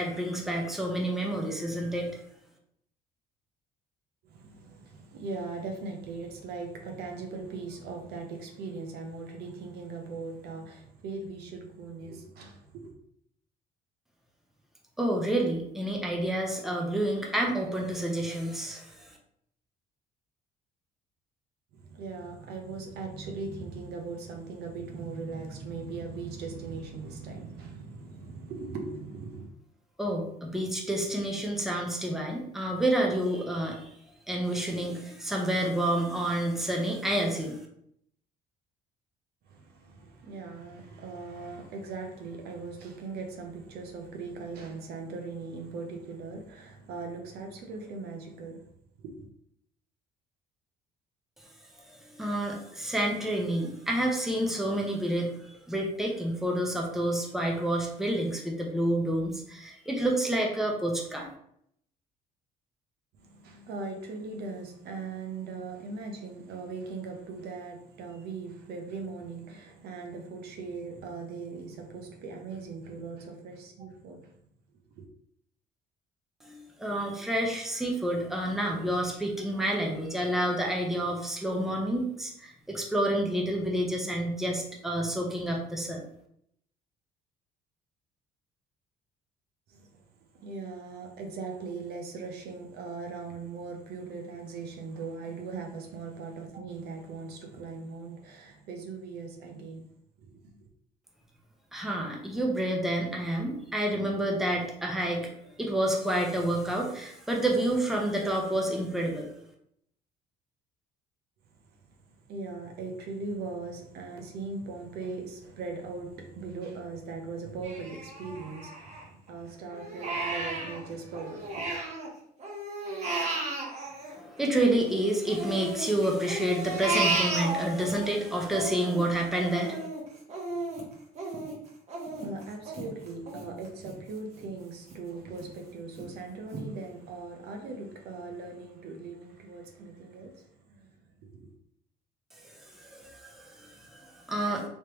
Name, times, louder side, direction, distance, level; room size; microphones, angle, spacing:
voice 1, 0.0-2.2 15.0-19.1 30.0-33.9 34.3-37.6 51.9-61.3 76.4-86.0 101.7-109.3 124.1-129.9 142.4-144.7, right 1 dB, ahead, 0.7 m, -29 dB
voice 2, 4.2-13.0 21.7-29.5 39.5-48.7 49.0-49.3 63.2-74.3 75.0-75.1 89.7-90.0 90.3-99.9 100.2-100.7 111.9-112.0 112.2-121.8 132.1-140.9 141.2-141.5, right 4 dB, 75° right, 0.7 m, -40 dB
Crying sobbing, 117.6-119.3 119.7-122.1 122.4-124.8 125.3-128.1 128.5-133.9 134.4-134.5 134.9-135.5 136.0-136.1 136.5-136.6, right 2 dB, 40° right, 1.0 m, -34 dB
3.2 x 3.1 x 3.0 m
cardioid pair, 110°, 17 cm